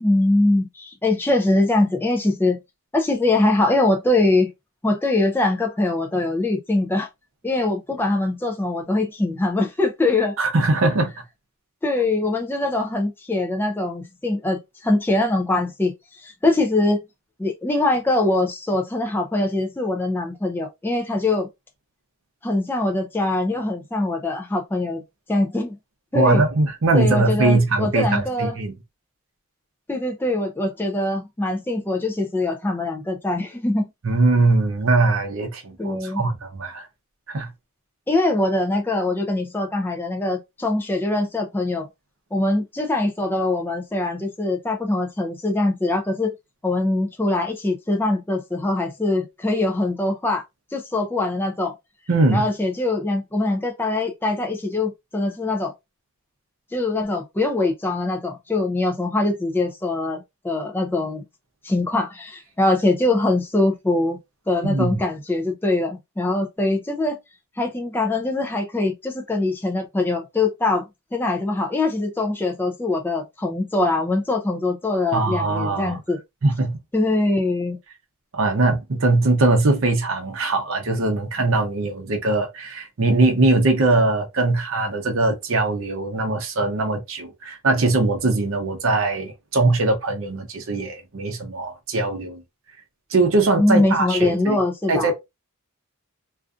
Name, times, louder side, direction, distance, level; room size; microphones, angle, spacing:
voice 1, 0.0-2.6 2.9-4.5 4.8-7.1 7.4-10.4 11.8-15.9 16.2-17.0 17.4-21.5 22.4-25.0 25.3-25.8 26.1-26.4 26.9-28.6 29.9-33.9 35.8-36.2 38.1-41.9 42.3-46.3 46.6-50.4 50.7-51.8 52.3-55.7 56.7-61.2 61.6-64.2 64.5-67.2 67.6-70.9 71.1-76.2 76.9-77.8 93.6-95.1, left 2 dB, 10° left, 0.3 m, -22 dB
voice 2, 10.4-11.1 26.1-28.7 34.0-36.9 37.3-37.5 52.1-52.5 64.6-64.9 75.1-76.0 76.4-76.7 78.3-92.4 93.1-94.6 94.9-95.1, right 2 dB, 60° right, 0.6 m, -21 dB
2.4 x 2.4 x 2.4 m
head